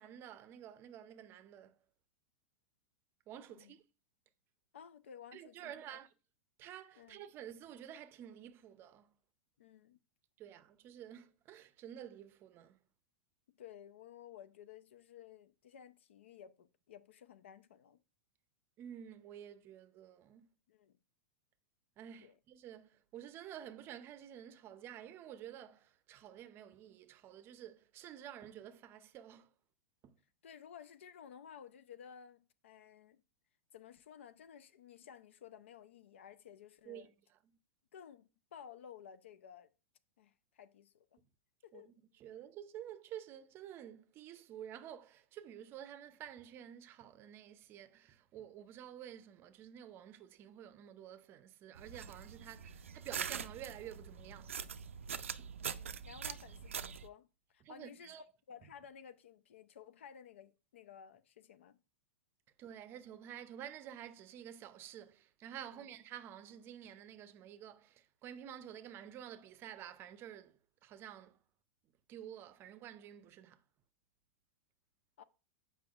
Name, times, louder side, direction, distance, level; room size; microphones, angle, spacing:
voice 1, 0.0-1.8 3.3-3.8 5.3-6.1 6.6-9.1 10.4-12.8 18.8-20.5 22.0-29.5 30.0-30.2 36.9-37.1 41.7-54.6 55.4-55.5 57.6-58.2 62.6-71.4 72.1-73.6, right 10 dB, 35° right, 0.5 m, -50 dB
voice 2, 4.7-6.0 7.0-7.2 9.6-10.0 13.6-18.0 20.7-21.0 22.2-22.4 30.4-33.2 33.7-37.1 37.9-39.7 40.2-41.2 41.6-41.9 55.6-58.1 58.5-61.8 65.7-65.9 75.2-75.3, left 8 dB, 75° left, 0.5 m, -55 dB
sound 1, 51.8-57.1, right 7 dB, 85° right, 0.4 m, -43 dB
7.5 x 5.4 x 2.4 m
hypercardioid pair, 110°, 7 cm